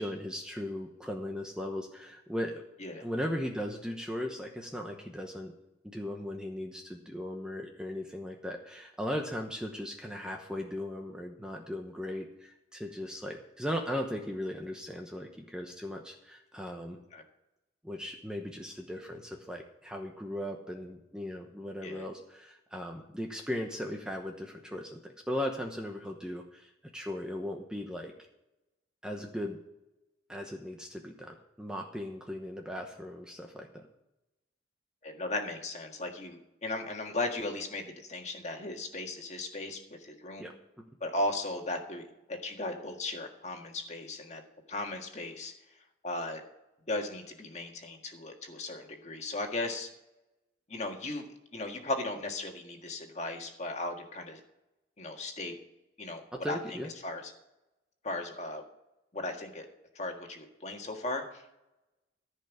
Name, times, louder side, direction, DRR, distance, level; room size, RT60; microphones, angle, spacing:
voice 1, 0.0-2.6 3.0-5.5 5.8-17.0 17.8-28.1 29.0-29.6 30.3-33.9 40.4-40.9 56.3-56.9, left 1 dB, 5° right, 2 dB, 0.9 m, -38 dB
voice 2, 35.0-40.5 41.0-42.0 42.3-44.4 44.7-45.5 46.0-46.4 46.9-49.9 50.7-51.3 51.5-54.4 55.0-55.5 56.0-56.6 57.0-57.2 58.0-58.6 59.1-59.7 59.9-61.4, left 2 dB, 40° left, 3 dB, 1.7 m, -36 dB
14.5 x 5.5 x 8.3 m, 0.93 s
head